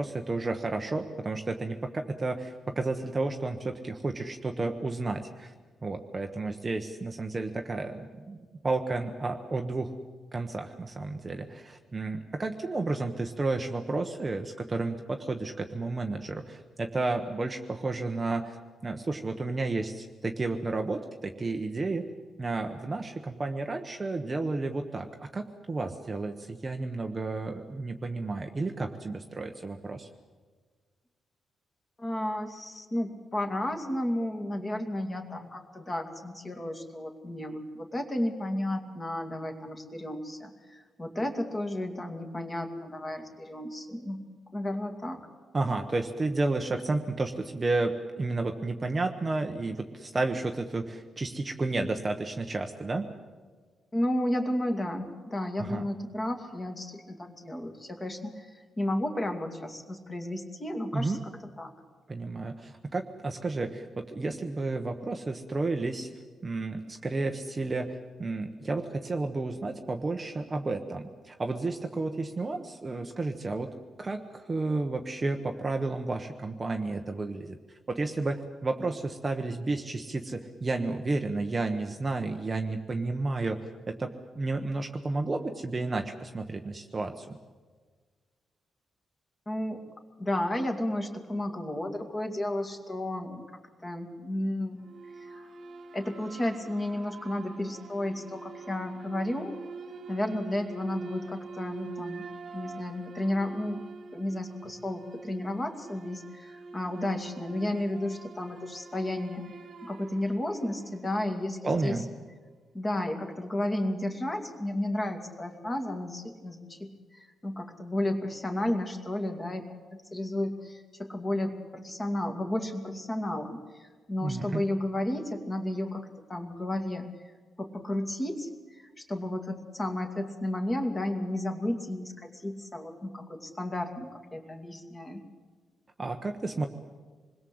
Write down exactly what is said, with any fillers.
это уже хорошо, потому что это не пока это показатель того, что он все-таки хочет что-то узнать. Вот, поэтому здесь на самом деле такая палка а, о двух концах на самом деле. М, А каким образом ты строишь вопросы, с которыми ты подходишь к этому менеджеру? Это больше похоже на, э, слушай, вот у меня есть такие вот наработки, такие идеи. а, В нашей компании раньше делали вот так. А как вот у вас делается? Я немного не понимаю. Или как у тебя строится вопрос? А, с ну, по-разному. Наверное, я там как-то, да, акцентирую, что вот мне вот вот это непонятно, давай там разберемся. Вот это тоже там непонятно, давай разберемся. Ну, наверно, так. Ага, то есть ты делаешь акцент на то, что тебе именно вот непонятно, и вот ставишь вот эту частичку "не" достаточно часто, да? Ну, я думаю, да. Да, я Ага. думаю, ты прав, я действительно так делаю. То есть я, конечно, не могу прям вот сейчас воспроизвести, но кажется, Мгм. как-то так. Понимаю. А как, а скажи, вот если бы вопросы строились м, скорее в стиле м, «я вот хотела бы узнать побольше об этом», а вот здесь такой вот есть нюанс. э, Скажите, а вот как э, вообще по правилам вашей компании это выглядит? Вот если бы вопросы ставились без частицы «я не уверена», «я не знаю», «я не понимаю», это немножко помогло бы тебе иначе посмотреть на ситуацию? Ну да, я думаю, что помогло. Другое дело, что как-то, м, это получается, мне немножко надо перестроить то, как я говорю. Наверное, для этого надо будет как-то, ну, там, не знаю, тренира ну, не знаю, сколько слов потренироваться здесь, а, удачно. Но я имею в виду, что там это же состояние какой-то нервозности, да, и если Вполне. здесь, да, и как-то в голове не держать. Мне мне нравится твоя фраза, она действительно звучит, ну, как-то более профессионально, что ли, да, и характеризует человека более профессионал, бо большим профессионалом. Но чтобы ее говорить, это надо ее как-то там в голове по покрутить, чтобы вот в этот самый ответственный момент, да, не забыть и не скатиться вот, ну, какой-то стандартный, как я это объясняю. А как ты смотришь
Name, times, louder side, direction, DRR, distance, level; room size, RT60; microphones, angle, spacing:
voice 1, 0.0-5.5 5.8-9.9 10.3-18.6 18.8-22.0 22.4-30.1 45.5-53.1 55.6-55.8 60.9-61.2 62.1-66.1 66.4-77.6 77.9-87.4 111.6-112.1 124.2-124.6 136.0-136.7, right 3 dB, 20° right, 4 dB, 1.1 m, -32 dB
voice 2, 32.0-44.2 44.5-45.2 53.9-61.7 89.5-89.8 90.2-93.4 93.8-94.8 95.2-95.5 95.9-99.5 100.1-102.3 102.5-103.8 104.1-109.5 109.8-112.0 112.7-119.7 120.1-127.1 127.6-135.2, left 1 dB, 15° left, 5 dB, 2.4 m, -33 dB
sound 1, 94.8-111.4, right 4 dB, 40° right, 1.3 m, -45 dB
27.0 x 21.0 x 8.0 m, 1.5 s
wide cardioid pair, 180°, 0 cm